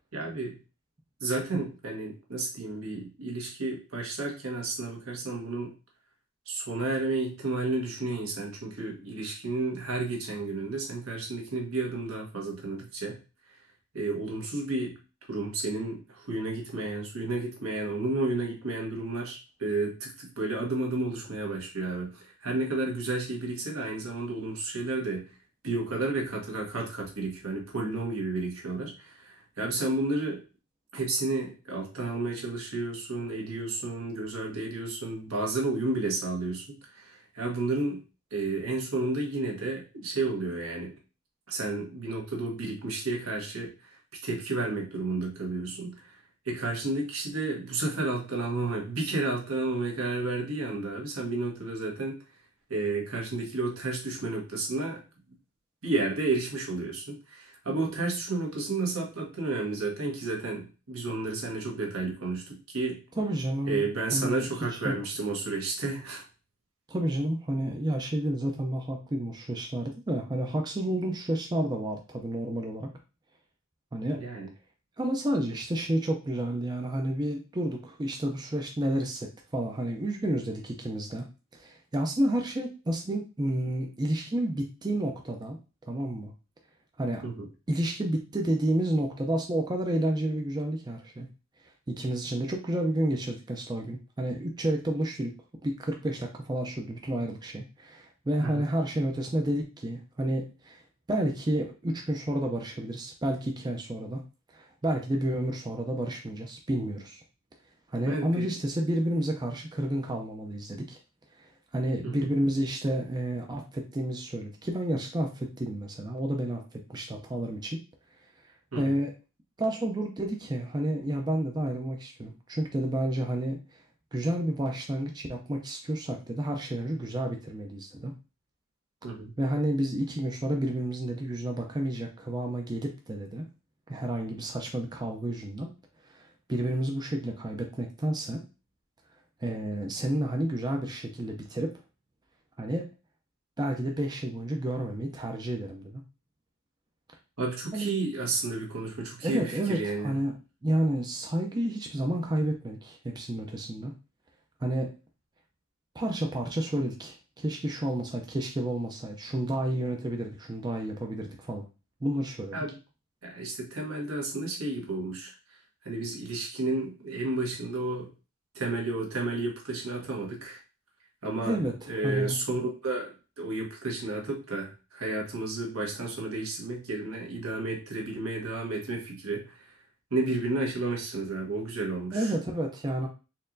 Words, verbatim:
Ya abi zaten yani nasıl diyeyim bir ilişki başlarken aslına bakarsan bunun sona erme ihtimalini düşünüyor insan. Çünkü ilişkinin her geçen gününde sen karşındakini bir adım daha fazla tanıdıkça e, olumsuz bir durum, senin huyuna gitmeyen, suyuna gitmeyen, onun huyuna gitmeyen durumlar e, tık tık böyle adım adım oluşmaya başlıyor abi. Her ne kadar güzel şey birikse de aynı zamanda olumsuz şeyler de bir o kadar ve kat kat kat birikiyor. Hani polinom gibi birikiyorlar. Ya abi sen bunları hepsini alttan almaya çalışıyorsun, ediyorsun, göz ardı ediyorsun. Bazen uyum bile sağlıyorsun. Ya bunların e, en sonunda yine de şey oluyor yani. Sen bir noktada o birikmişliğe karşı bir tepki vermek durumunda kalıyorsun. E karşındaki kişi de bu sefer alttan almamaya, bir kere alttan almamaya karar verdiği anda abi sen bir noktada zaten e, karşındakiyle o ters düşme noktasına bir yerde erişmiş oluyorsun. Abi o ters düşme noktasını nasıl atlattığın önemli zaten ki zaten biz onları seninle çok detaylı konuştuk ki Tabii canım e, ben sana hani çok hak hiç vermiştim o süreçte. tabii canım hani ya şey değil zaten ben haklıydım o süreçlerde de hani haksız olduğum süreçler de vardı tabii normal olarak. Hani Yani ama sadece işte şey çok güzeldi yani hani bir durduk işte bu süreçte neler hissettik falan hani üzgünüz dedik ikimiz de. Ya aslında her şey nasıl diyeyim hmm, ilişkinin bittiği noktada tamam mı? Hani hı hı. ilişki bitti dediğimiz noktada aslında o kadar eğlenceli ve güzeldi ki her şey. İkimiz için de çok güzel bir gün geçirdik mesela o gün. Hani üç çeyrekte buluştuk. Bir kırk beş dakika falan sürdü bütün ayrılık şey. Ve hani Aha. her şeyin ötesinde dedik ki hani belki üç gün sonra da barışabiliriz. Belki iki ay sonra da. Belki de bir ömür sonra da barışmayacağız. Bilmiyoruz. Hani ama biz Abi ise birbirimize karşı kırgın kalmamalıyız dedik. Hani hı hı. birbirimizi işte e, affettiğimizi söyledik. Ki ben gerçekten affettiydim mesela. O da beni affetmişti hatalarım için. Hı hı. E, Daha sonra Doruk dedi ki hani ya ben de, de ayrılmak istiyorum. Çünkü dedi bence hani güzel bir başlangıç yapmak istiyorsak dedi her şeyden önce güzel bitirmeliyiz dedi. Hı hı. Ve hani biz iki gün sonra birbirimizin dedi yüzüne bakamayacak kıvama gelip de dedi herhangi bir saçma bir kavga yüzünden birbirimizi bu şekilde kaybetmektense e, seninle hani güzel bir şekilde bitirip hani belki de beş yıl boyunca görmemeyi tercih ederim dedi. Abi çok Hani iyi aslında bir konuşma, çok iyi bir evet fikir evet yani. hani yani saygıyı hiçbir zaman kaybetmedik hepsinin ötesinde. Hani parça parça söyledik. Keşke şu olmasaydı, keşke bu olmasaydı. Şunu daha iyi yönetebilirdik, şunu daha iyi yapabilirdik falan. Bunları Abi, söyledik. ya işte temelde aslında şey gibi olmuş. Hani biz ilişkinin en başında o temeli, o temel yapı taşını atamadık. Ama Evet e, hani sonunda o yapı taşını atıp da hayatımızı baştan sona değiştirmek yerine idame ettirebilmeye devam etme fikri ne birbirini aşılamışsınız abi. O güzel olmuş. evet evet yani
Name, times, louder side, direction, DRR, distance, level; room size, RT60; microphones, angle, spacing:
voice 1, 0.1-0.6 1.2-5.7 6.5-13.2 13.9-15.0 15.3-25.3 25.6-30.4 30.9-36.6 36.9-38.0 38.3-40.9 41.5-44.0 44.2-46.2 46.4-52.2 52.7-55.0 55.8-63.0 63.7-66.2 74.2-74.5 87.2-87.5 98.4-98.7 108.1-108.5 112.0-112.3 118.7-119.0 129.0-129.3 147.4-150.1 162.5-162.8 163.2-165.3 165.8-168.1 168.5-170.6 171.2-171.6 171.9-179.7 180.1-182.3, right 2 dB, 80° right, 0 dB, 1.3 m, -32 dB
voice 2, 63.2-64.5 64.8-64.9 66.9-72.9 73.9-74.2 75.0-81.2 81.5-85.6 85.9-86.3 87.0-87.2 87.7-91.3 91.9-95.3 95.6-100.8 101.1-104.2 104.5-107.2 107.9-111.0 111.4-117.8 118.8-119.1 119.6-123.8 124.1-128.1 129.4-133.5 133.9-135.7 136.0-138.4 139.4-141.7 142.6-142.9 143.6-146.0 147.7-147.9 149.2-150.3 150.6-153.9 154.6-154.9 155.9-161.6 162.0-162.6 171.4-172.4 182.1-183.1, right 1 dB, 20° right, 2 dB, 0.4 m, -30 dB
4.3 x 3.0 x 2.6 m, 0.31 s
head